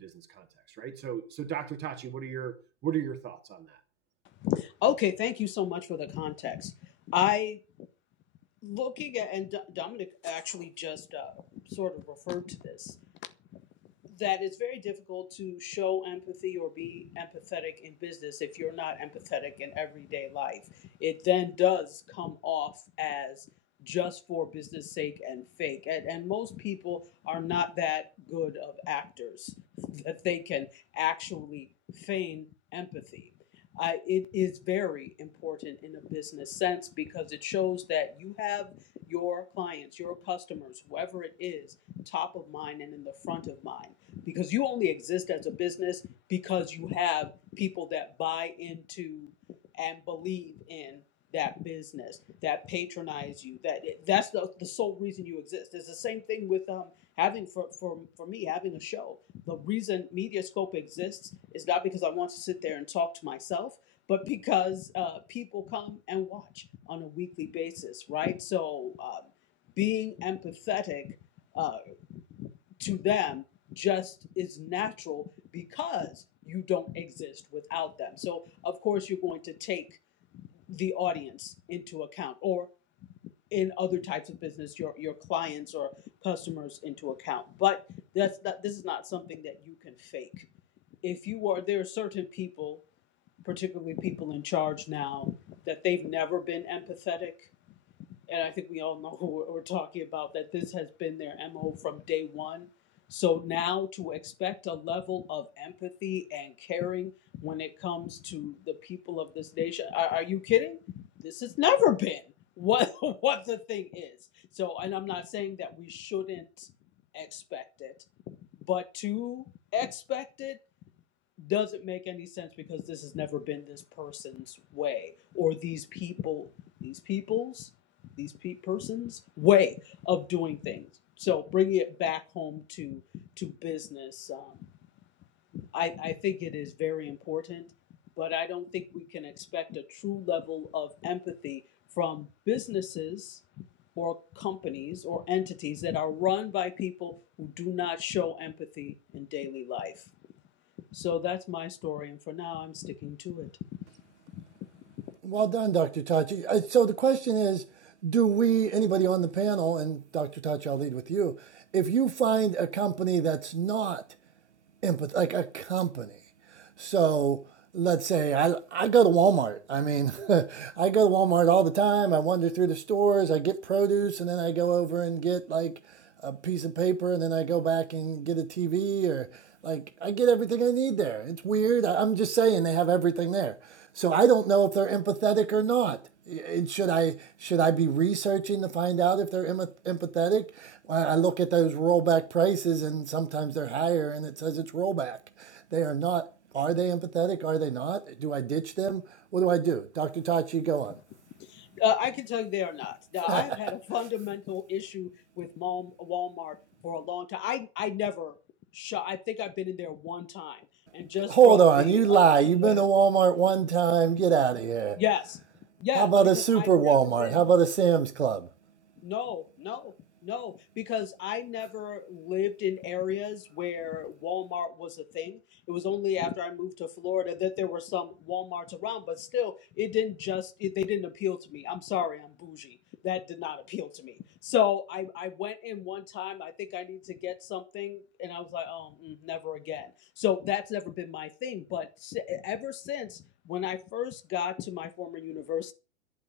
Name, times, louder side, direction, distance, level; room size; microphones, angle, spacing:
voice 1, 0.0-2.5 2.8-3.8, right 10 dB, 30° right, 3.0 m, -36 dB
voice 2, 4.4-6.7 7.1-7.9 8.6-11.4 11.7-13.0 14.1-20.6 21.0-22.7 23.0-23.4 23.8-31.7 31.9-32.5 32.7-33.3 33.7-38.8 39.1-41.7 41.9-46.0 46.3-49.3 49.8-51.0 51.3-56.9 57.2-59.2 59.5-63.7 64.1-69.2 69.8-71.1 71.5-72.5 72.8-73.4 73.8-75.3 75.5-80.0 80.7-82.7 83.5-85.9 86.2-87.8 88.1-90.5 91.0-92.8 93.4-95.3 95.6-97.3 98.3-102.7 103.1-112.2 112.6-114.2 114.5-116.7 117.1-117.9 118.3-118.4 118.7-119.4 119.7-120.6 121.4-126.5 126.8-127.7 128.2-130.9 131.2-134.7 135.5-137.6 138.2-141.6 142.0-143.6 144.0-149.9 150.9-153.5 154.3-154.4 201.5-206.6 206.8-208.3 208.7-210.6 210.9-212.8 215.0-215.4 215.8-217.4 219.0-219.9 220.2-225.4 225.7-232.8 233.0-239.9 240.2-245.7, left 11 dB, 35° left, 1.6 m, -32 dB
voice 3, 155.2-157.6 158.0-164.0 164.8-166.2 166.5-167.4 167.7-175.7 176.2-186.0 186.3-196.3 196.5-199.0 199.3-201.0 203.2-203.4 211.3-215.0 216.0-218.5, right 7 dB, 80° right, 1.3 m, -25 dB
11.0 x 8.2 x 9.1 m
figure-of-eight pair, 100°, 34 cm